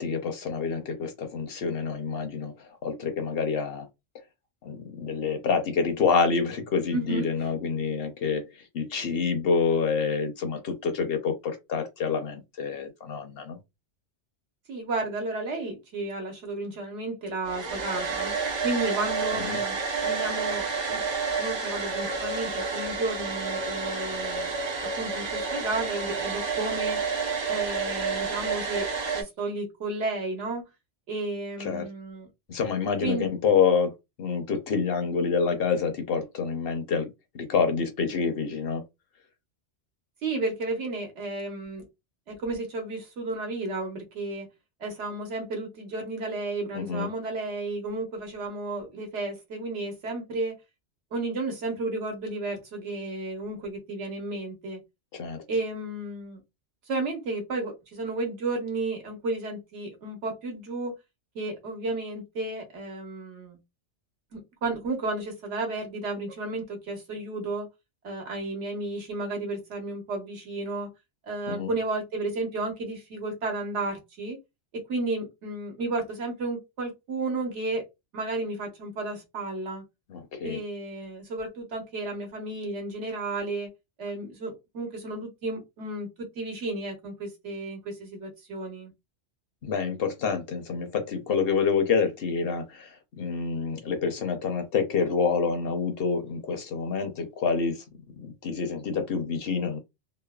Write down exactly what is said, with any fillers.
che possono avere anche questa funzione, no, immagino, oltre che magari a Mhmm, delle pratiche rituali per così Mh-mh. dire, no, quindi anche il cibo e insomma tutto ciò che può portarti alla mente tua nonna, no? Sì, guarda, allora lei ci ha lasciato principalmente la sua casa, quindi quando, mhmm, andiamo mhmm, comunque vado principalmente alcuni giorni, ehm, appunto in questa casa, io vedo come, ehm, diciamo se se sto lì con lei, no, Cer ehm, insomma immagino che quin un po', mhmm, tutti gli angoli della casa ti portano in mente al ricordi specifici, no? Sì, perché alla fine, ehm, è come se ci ho vissuto una vita, perché, ehm, stavamo sempre tutti i giorni da lei, Mh-mh. pranzavamo da lei, comunque facevamo le feste, quindi è sempre ogni giorno è sempre un ricordo diverso che comunque che ti viene in mente. Certo. Ehm, solamente che poi co ci sono quei giorni in cui ti senti un po' più giù che ovviamente, ehm Mh, quando comunque quando c'è stata la perdita principalmente ho chiesto aiuto, uhm, ai miei amici, magari per starmi un po' vicino. Uhm, Mh-mh. alcune volte per esempio ho anche difficoltà ad andarci e quindi, mhmm, mi porto sempre un qualcuno che magari mi faccia un po' da spalla. Okay. Ehm, soprattutto anche la mia famiglia in generale, ehm, so comunque sono tutti mhmm, tutti vicini ecco in queste in queste situazioni. Beh, è importante insomma, infatti quello che volevo chiederti era, mhmm, le persone attorno a te che ruolo hanno avuto in questo momento e quali s ti sei sentita più vicino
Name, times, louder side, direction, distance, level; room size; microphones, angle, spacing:
voice 1, 0.0-3.9 4.6-13.6 19.3-19.6 31.6-31.9 32.5-33.9 34.2-38.8 46.7-47.1 55.1-55.4 71.5-71.7 80.1-80.6 89.6-97.8 98.2-99.8, left 5 dB, 65° left, 0.8 m, -27 dB
voice 2, 6.9-7.3 14.7-18.3 18.6-21.0 21.4-24.5 25.0-27.0 27.5-30.6 31.1-32.3 33.0-33.3 40.2-41.8 42.3-44.5 44.8-50.5 51.1-54.8 55.5-56.4 56.9-60.9 61.3-63.6 64.3-67.7 68.0-70.9 71.3-74.4 74.7-77.8 78.1-79.8 80.4-83.7 84.0-86.1 86.3-88.9, right 2 dB, 80° right, 1.2 m, -32 dB
Domestic sounds home sounds, 17.4-29.2, right 4 dB, 40° right, 0.4 m, -30 dB
3.1 x 2.0 x 2.2 m
omnidirectional pair, 1.2 m